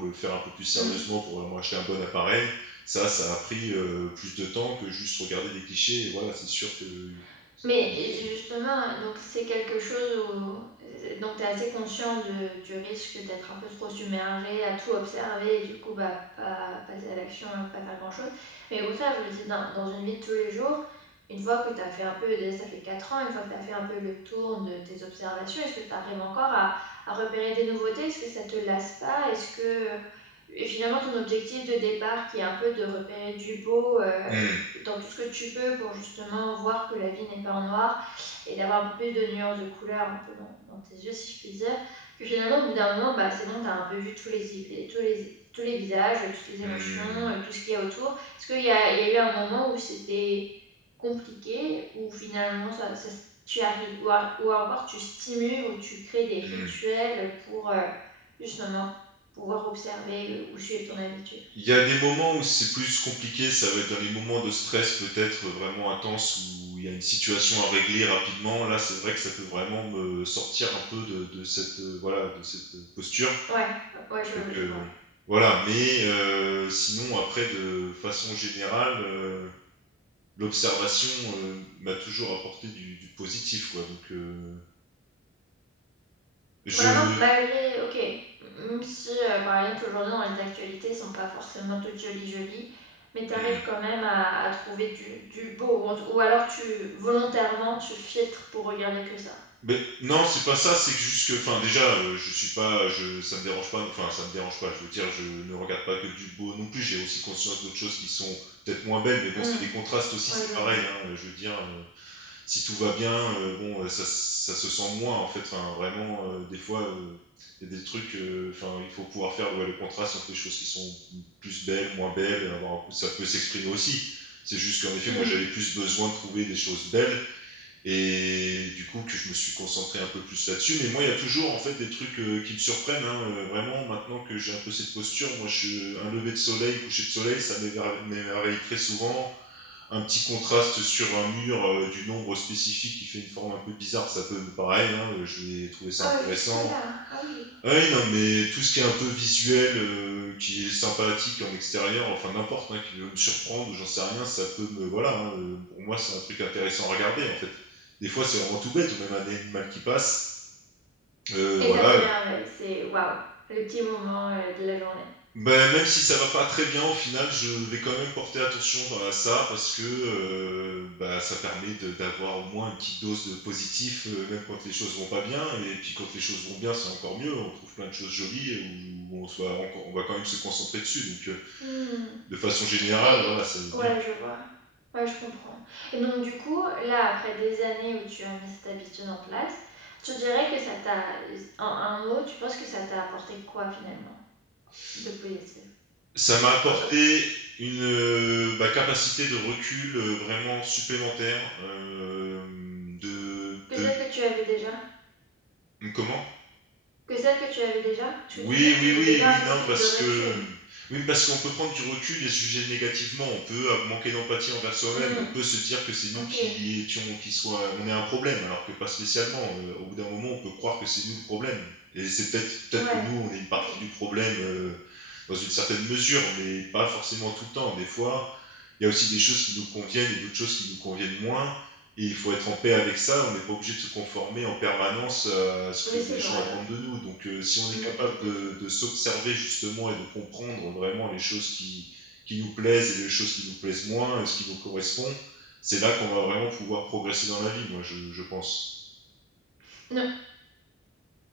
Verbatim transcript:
pour le faire un peu plus sérieusement, pour vraiment acheter un bon appareil, ça, ça a pris euh, plus de temps que juste regarder des clichés, et voilà, c'est sûr que... Mais justement, donc c'est quelque chose où donc tu es assez conscient de, du risque d'être un peu trop submergé, à tout observer et du coup bah, pas passer à l'action, pas faire grand chose. Mais au contraire, je me dis, dans, dans une vie de tous les jours, une fois que tu as fait un peu, déjà ça fait quatre ans, une fois que tu as fait un peu le tour de tes observations, est-ce que tu arrives encore à, à repérer des nouveautés? Est-ce que ça te lasse pas? Est-ce que et finalement ton objectif de départ qui est un peu de repérer du beau euh, mmh. dans tout ce que tu peux pour justement voir que la vie n'est pas en noir et d'avoir un peu plus de nuances de couleurs un peu dans, dans tes yeux si je puis dire, que finalement au bout d'un moment bah, c'est bon, tu as un peu vu tous les, tous les, tous les visages, toutes les émotions, mmh. tout ce qu'il y a autour. Est-ce qu'il y, y a eu un moment où c'était compliqué, où finalement ça, ça, tu arrives, ou, ou encore tu stimules, ou tu crées des rituels pour euh, justement pouvoir observer ou suivre ton habitude? Il y a des moments où c'est plus compliqué, ça va être dans les moments de stress peut-être vraiment intenses où il y a une situation à régler rapidement. Là, c'est vrai que ça peut vraiment me sortir un peu de, de, cette, euh, voilà, de cette posture. Ouais, ouais, je Donc, euh, Voilà, mais euh, sinon, après, de façon générale, euh, l'observation euh, m'a toujours apporté du, du positif, quoi. Donc, euh, je... Vraiment, malgré, ok. Même si, euh, par exemple, aujourd'hui, dans les actualités, ne sont pas forcément toutes jolies, jolies, mais tu arrives quand même à, à trouver du, du beau, ou, ou alors tu, volontairement, tu filtres pour regarder que ça. Mais non, c'est pas ça, c'est juste que, enfin, déjà, euh, je suis pas, je, ça me dérange pas, enfin, ça me dérange pas, je veux dire, je ne regarde pas que du beau non plus, j'ai aussi conscience d'autres choses qui sont peut-être moins belles, mais bon, mmh. c'est des contrastes aussi, ouais, c'est pareil, hein, je veux dire, euh, si tout va bien, euh, bon, ça, ça se sent moins, en fait, enfin, vraiment, euh, des fois, il euh, y a des trucs, enfin, euh, il faut pouvoir faire ouais, le contraste entre les choses qui sont plus belles, moins belles, avoir, ça peut s'exprimer aussi, c'est juste qu'en effet, mmh. moi, j'avais plus besoin de trouver des choses belles, et du coup que je me suis concentré un peu plus là-dessus, mais moi il y a toujours en fait des trucs euh, qui me surprennent, hein, euh, vraiment maintenant que j'ai un peu cette posture, moi je suis un lever de soleil, coucher de soleil, ça m'émerveille très souvent, un petit contraste sur un mur euh, du nombre spécifique qui fait une forme un peu bizarre, ça peut pareil, hein, je vais trouver ça intéressant. Ah oui, ah oui, non mais tout ce qui est un peu visuel, euh, qui est sympathique en extérieur, enfin n'importe, hein, qui veut me surprendre, j'en sais rien, ça peut me, voilà, hein, pour moi c'est un truc intéressant à regarder en fait. Des fois, c'est vraiment tout bête, ou même un animal qui passe. Euh, et voilà. C'est waouh, le petit moment euh, de la journée. Ben, même si ça va pas très bien, au final, je vais quand même porter attention à ça, parce que euh, bah, ça permet d'avoir au moins une petite dose de positif, euh, même quand les choses vont pas bien. Et puis quand les choses vont bien, c'est encore mieux, on trouve plein de choses jolies, où on, soit, on va quand même se concentrer dessus. Donc, euh, mmh. de façon générale, voilà, c'est... Ouais, je vois. Ouais, je comprends. Et donc, du coup, là, après des années où tu as mis cette habitude en place, tu dirais que ça t'a, en un mot, tu penses que ça t'a apporté quoi finalement de positif? Ça m'a apporté une euh, bah, capacité de recul euh, vraiment supplémentaire. Euh, de, Peut-être de... que tu avais déjà. Comment? Que celle que tu avais déjà? Tu oui, oui, oui, oui, non, parce que... Oui, parce qu'on peut prendre du recul et se juger négativement, on peut manquer d'empathie envers soi-même, mmh. on peut se dire que c'est nous okay. qui, qui, ont, qui soit, on est un problème, alors que pas spécialement. Euh, au bout d'un moment, on peut croire que c'est nous le problème. Et c'est peut-être peut-être ouais. que nous, on est une partie du problème euh, dans une certaine mesure, mais pas forcément tout le temps. Des fois, il y a aussi des choses qui nous conviennent et d'autres choses qui nous conviennent moins. Et il faut être en paix avec ça, on n'est pas obligé de se conformer en permanence à ce que oui, les gens attendent de nous. Donc euh, si on est capable de, de s'observer justement et de comprendre vraiment les choses qui, qui nous plaisent et les choses qui nous plaisent moins, et ce qui nous correspond, c'est là qu'on va vraiment pouvoir progresser dans la vie, moi je, je pense. Non.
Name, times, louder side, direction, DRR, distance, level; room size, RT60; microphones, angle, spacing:
voice 1, 0.0-7.3 34.3-34.6 46.6-47.3 56.4-56.7 61.5-73.4 74.5-74.9 75.3-79.5 80.4-84.6 86.7-87.2 93.3-93.6 99.6-146.7 147.1-157.3 157.7-160.2 161.3-162.1 165.3-182.0 182.3-183.9 194.7-195.1 196.1-197.3 197.6-203.9 205.8-206.2 208.4-231.5 232.0-248.6, right 2 dB, 45° right, -4 dB, 0.4 m, -28 dB
voice 2, 7.6-20.8 21.3-30.2 30.5-34.5 34.8-45.3 45.5-50.4 51.0-53.1 53.5-57.9 58.4-58.9 59.4-61.4 73.5-74.9 86.7-92.9 93.1-99.4 109.4-109.7 110.3-110.8 125.1-125.4 146.0-147.5 161.6-163.2 163.5-165.1 181.6-182.2 182.9-183.2 183.7-184.5 184.9-194.1 194.9-195.6 196.7-196.8 203.7-204.8 207.1-210.4 214.9-215.3 216.1-216.5 222.7-223.1 223.7-223.8 235.9-236.6 237.7-237.9 238.2-238.3 249.6-250.0, right 3 dB, 75° right, -1 dB, 0.7 m, -29 dB
2.9 x 2.4 x 2.9 m, 0.68 s
head